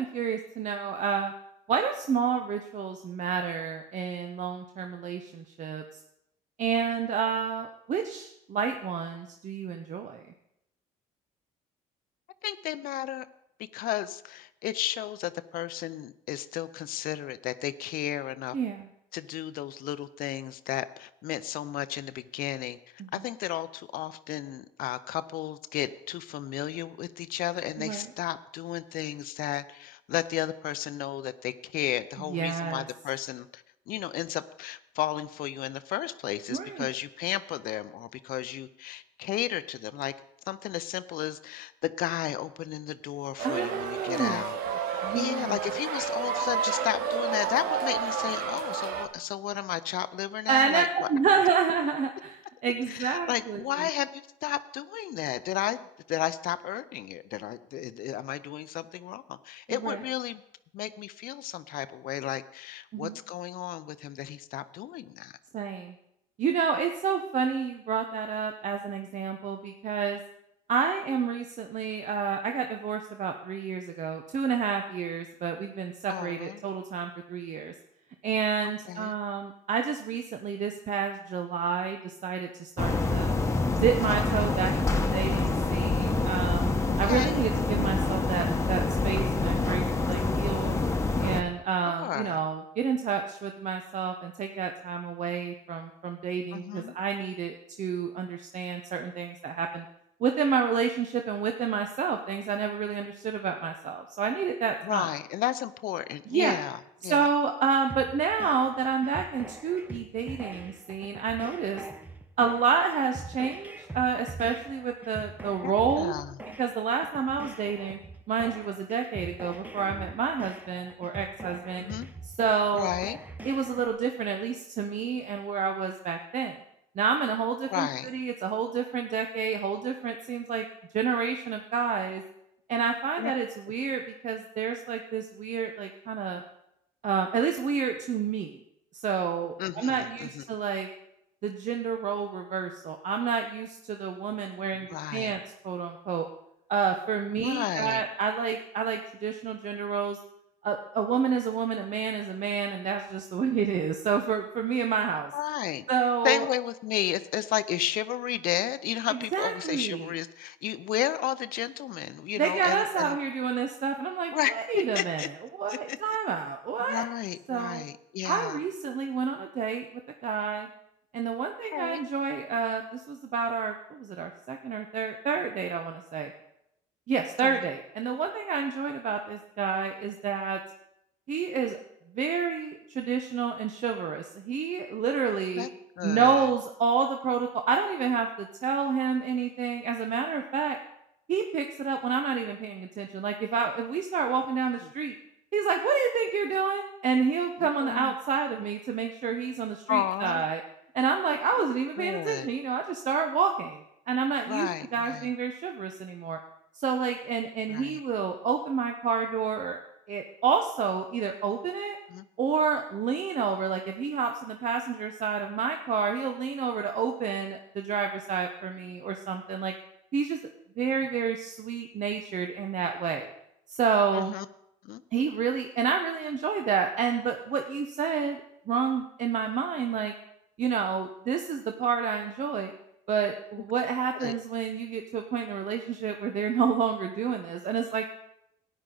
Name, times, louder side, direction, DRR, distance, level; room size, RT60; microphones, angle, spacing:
voice 1, 0.0-1.3 1.7-5.8 6.6-10.2 18.5-18.9 23.0-23.1 27.8-28.1 32.3-32.8 36.5-36.9 43.4-44.4 45.0-45.6 50.5-53.6 59.7-60.0 62.9-63.2 65.5-66.0 66.4-70.2 70.7-77.7 78.2-83.3 83.8-84.7 85.0-86.7 87.0-90.8 91.2-99.8 100.2-105.1 106.3-106.6 107.1-111.8 112.4-116.1 116.6-118.0 118.3-121.9 122.2-122.9 123.4-126.6 127.0-130.7 130.9-132.2 132.7-136.4 137.0-138.6 138.9-140.9 141.4-146.3 146.7-150.2 150.6-155.3 155.9-156.4 159.1-160.1 162.4-165.2 165.6-167.0 167.5-167.8 168.2-169.9 170.2-170.7 171.1-176.3 177.1-180.6 181.3-181.8 182.1-185.7 186.0-190.8 191.3-195.1 195.5-200.6 200.9-206.4 206.7-209.8 210.1-212.0 212.4-219.7 220.1-220.4 220.8-223.3 223.7-224.3 225.1-230.1 230.6-232.7 233.1-238.0, right 6 dB, 55° right, 6 dB, 0.9 m, -29 dB
voice 2, 12.4-13.3 13.7-18.6 19.1-40.1 40.5-44.6 44.9-51.1 52.9-55.8 56.1-60.4 60.7-65.4 76.1-76.6 78.9-79.2 86.9-87.4 91.8-92.4 96.5-97.0 104.8-107.3 115.6-116.3 121.8-122.1 122.7-123.2 127.7-128.1 133.2-133.3 139.6-140.4 144.9-145.3 147.3-148.0 155.3-155.8 156.2-163.2 164.3-165.3 165.7-166.0 166.9-168.6 171.6-172.0 177.4-177.6 185.6-185.7 186.0-186.5 194.8-194.9 197.8-198.1 199.9-200.4 201.6-201.7 202.0-202.5 204.5-205.3 207.7-208.0 212.1-212.2 224.1-224.5 224.8-225.0 234.1-234.4, left 13 dB, 75° left, 14 dB, 0.5 m, -33 dB
Soccer stadium Booohh, 43.4-49.1, right 8 dB, 85° right, 1.0 m, -31 dB
sound 1, 82.8-91.4, left 3 dB, 20° left, 1.0 m, -26 dB
sound 2, 107.9-123.9, right 2 dB, 10° right, 0.8 m, -43 dB
13.5 x 10.0 x 3.9 m, 0.79 s
cardioid pair, 100°, 15 cm